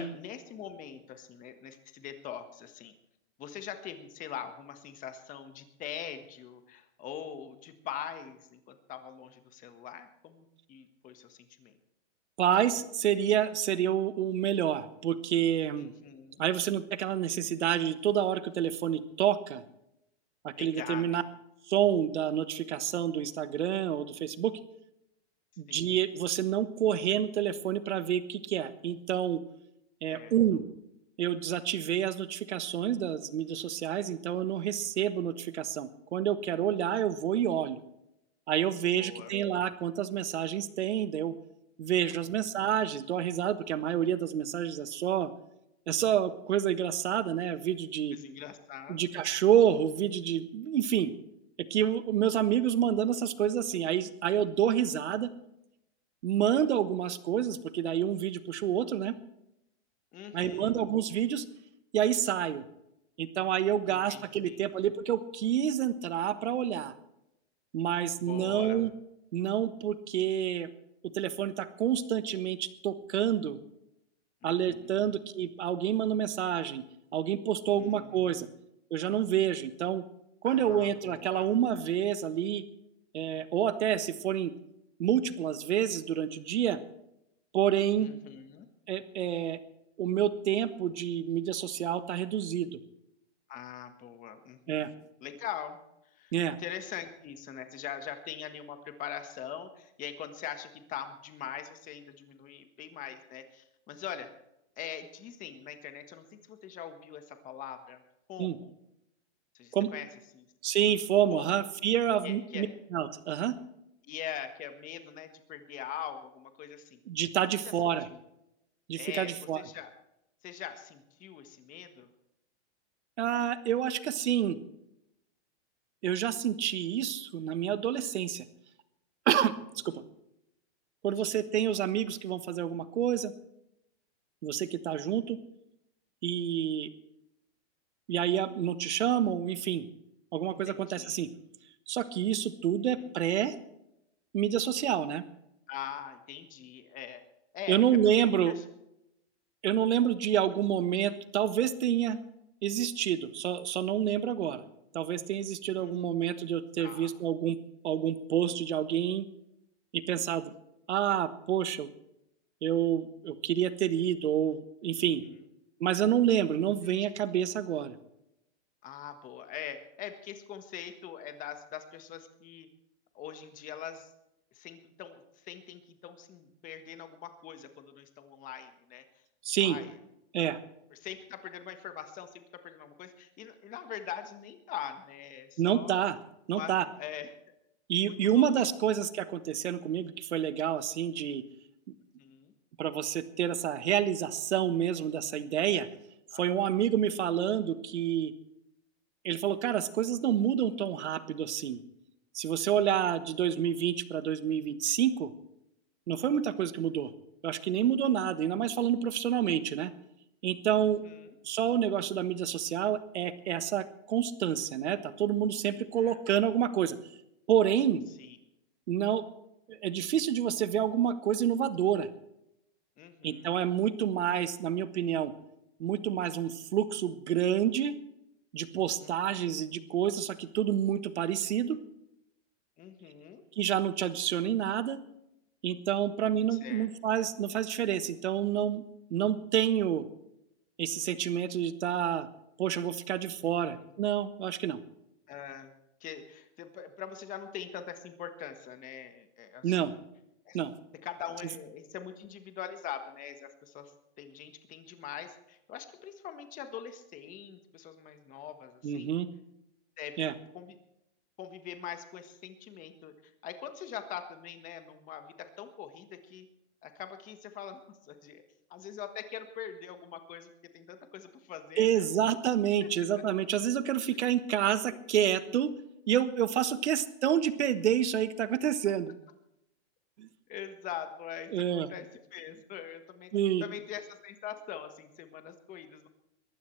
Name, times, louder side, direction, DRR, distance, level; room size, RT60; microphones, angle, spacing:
voice 1, 0.0-2.9 3.4-11.7 15.7-16.4 20.6-21.2 25.7-26.0 30.1-30.3 39.0-39.3 42.2-42.4 48.1-49.0 60.1-60.8 63.8-64.7 68.3-68.8 74.4-75.1 77.7-78.6 80.4-81.5 88.0-88.7 93.5-95.8 96.1-96.3 96.6-104.3 104.8-108.0 108.3-108.7 109.5-110.1 110.3-110.5 111.3-111.5 112.2-112.7 114.1-117.0 117.6-117.7 118.0-118.2 119.0-119.9 120.4-122.1 131.1-131.2 140.7-141.2 143.0-143.1 145.7-147.2 147.5-147.8 148.2-148.6 155.6-155.9 156.8-157.1 165.2-165.4 166.8-167.0 168.8-172.7 173.1-174.1 174.5-179.0 179.6-180.0 180.9-186.0 186.5-187.3 188.1-188.7 192.2-192.5 196.3-196.9 202.8-202.9 208.0-208.2 210.8-211.3 216.0-216.2 218.2-218.4 223.0-223.6 229.0-229.6 232.8-233.4 236.5-236.9 243.4-243.9 245.3-245.7 246.0-249.8 250.4-250.6 251.0-253.9 254.2-259.1 260.0-260.8 261.4-266.5 266.8-268.4 268.7-272.1 272.8-272.9 274.1-274.3 280.5-282.1 282.3-283.3 283.6-286.1, left 10 dB, 25° left, 8 dB, 1.4 m, -43 dB
voice 2, 12.4-15.9 16.4-19.6 20.4-21.2 21.7-24.6 25.6-29.4 30.0-30.6 31.2-37.8 38.5-41.3 41.8-45.3 45.9-48.2 48.9-51.1 51.6-55.3 56.2-59.1 60.3-61.4 61.9-62.6 63.2-66.9 67.7-68.9 69.3-70.7 71.1-73.6 74.4-76.8 77.1-78.5 78.9-80.0 80.4-82.6 83.1-84.5 85.0-86.8 87.5-88.1 88.9-89.6 90.0-92.8 94.7-94.9 96.3-96.6 108.4-108.6 109.7-109.9 110.6-113.5 117.1-118.1 118.9-119.6 123.2-124.6 126.0-128.4 129.3-129.6 129.8-130.0 131.0-133.3 134.4-135.4 136.2-136.9 138.1-139.9 140.3-141.3 141.9-143.5 144.3-145.2 147.7-148.5 149.6-152.2 152.6-154.6 154.9-157.6 157.8-159.3 159.9-160.5 160.9-161.9 162.6-165.2 165.8-167.9 179.4-179.8 180.3-180.6 185.6-186.2 186.5-186.9 187.9-191.4 192.8-195.9 196.4-198.3 199.2-201.8 202.3-205.3 206.1-207.1 207.4-209.9 210.4-211.0 211.4-217.0 217.5-218.0 218.9-219.2 219.7-222.1 223.2-225.3 225.8-227.9 228.5-231.8 233.6-235.0 235.6-238.8 239.1-240.1 240.8-242.3 242.6-244.8 249.6-249.9 250.5-250.7 258.8-259.3 260.2-260.3 271.8-275.7 276.1-279.1 280.2-280.3 281.5-281.9 283.3-283.6, right 10 dB, 75° right, 13 dB, 1.3 m, -28 dB
21.5 x 15.0 x 3.3 m, 0.82 s
hypercardioid pair, 145°, 34 cm